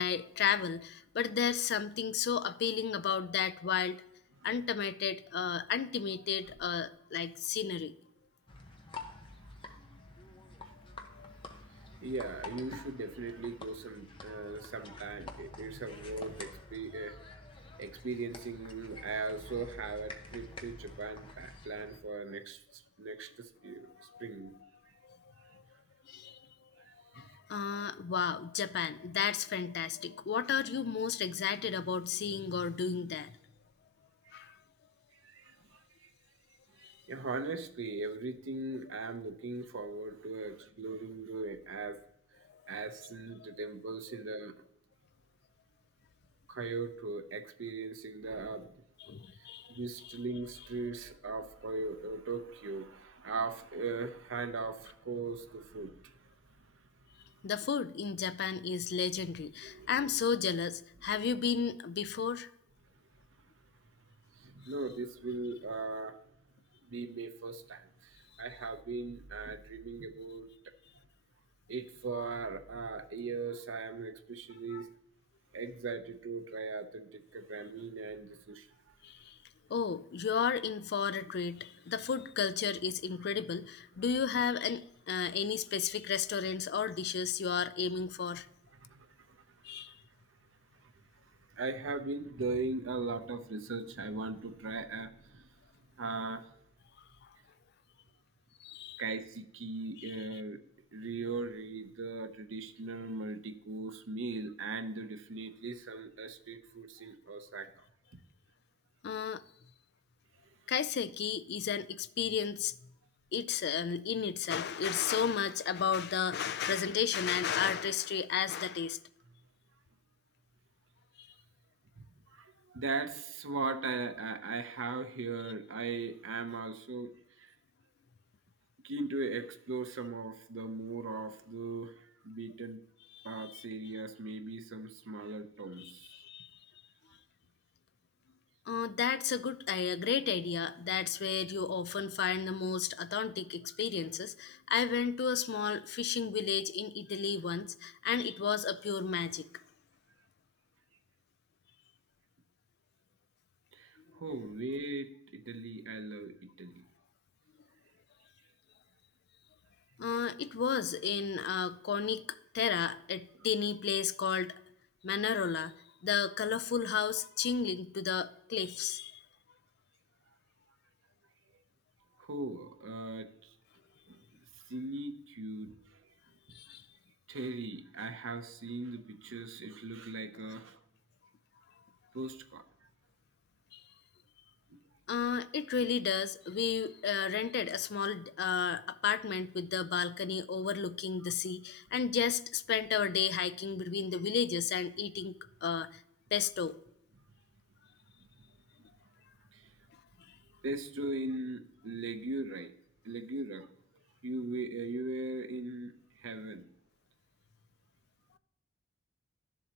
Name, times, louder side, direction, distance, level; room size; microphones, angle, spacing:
voice 1, 0.0-4.0 4.4-7.9 11.1-11.4 24.1-24.2 25.1-25.2 25.5-25.6 26.1-26.4 27.1-33.3 34.3-34.5 36.8-36.9 44.1-44.2 49.1-49.7 57.4-62.5 74.7-74.8 79.0-79.3 79.7-88.5 89.6-90.0 98.6-99.0 100.0-100.1 109.0-109.4 110.7-112.7 113.3-119.0 121.2-121.3 133.2-133.3 133.5-133.6 135.8-136.5 138.7-149.5 160.0-164.6 165.0-165.7 166.0-169.2 176.5-176.8 183.7-183.8 185.1-195.9 196.3-196.8, left 7 dB, 55° left, 0.4 m, -33 dB
sound 1, 8.5-22.0, left 2 dB, 25° left, 0.9 m, -49 dB
voice 2, 12.0-17.1 17.8-24.5 35.2-35.5 36.0-36.1 36.8-42.0 42.7-44.5 46.5-48.7 49.7-56.0 59.6-60.1 61.1-61.3 64.4-66.2 66.8-70.5 71.7-74.9 75.5-78.7 88.8-89.4 91.6-95.4 96.0-96.5 99.0-100.6 100.9-107.7 122.3-127.1 127.4-127.5 128.8-132.8 133.2-136.1 153.7-153.9 154.1-156.8 172.2-173.5 174.1-174.2 174.7-175.7 177.3-180.8 182.1-182.6 184.7-184.8 199.5-199.7 200.6-202.7 203.0-203.7 204.2-206.7, right 3 dB, 80° right, 0.7 m, -39 dB
12.0 x 7.2 x 2.9 m
head